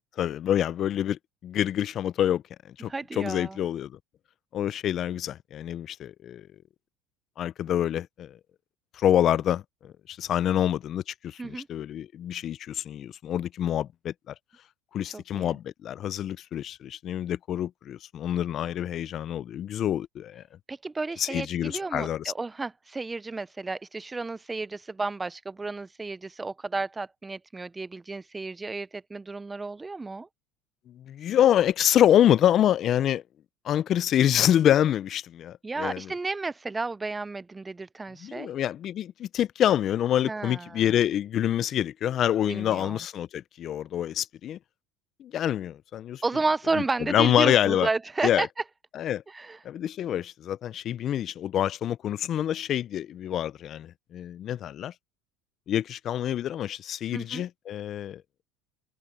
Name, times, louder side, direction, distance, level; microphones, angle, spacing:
voice 1, 0.2-3.9 4.5-6.5 7.4-8.3 8.9-14.3 14.9-20.4 21.2-22.3 30.9-33.2 33.6-36.1 38.2-44.6 45.2-46.2 46.8-47.9 48.2-48.5 48.9-49.2 49.6-54.9 55.7-58.2, left 11 dB, 45° left, 0.5 m, -26 dB
voice 2, 2.9-3.6 11.4-11.7 15.1-15.6 20.7-30.3 35.6-38.5 40.3-40.9 42.4-43.0 46.2-48.5 49.3-49.6 57.1-57.4, right 3 dB, 15° right, 0.4 m, -32 dB
supercardioid pair, 115°, 0 cm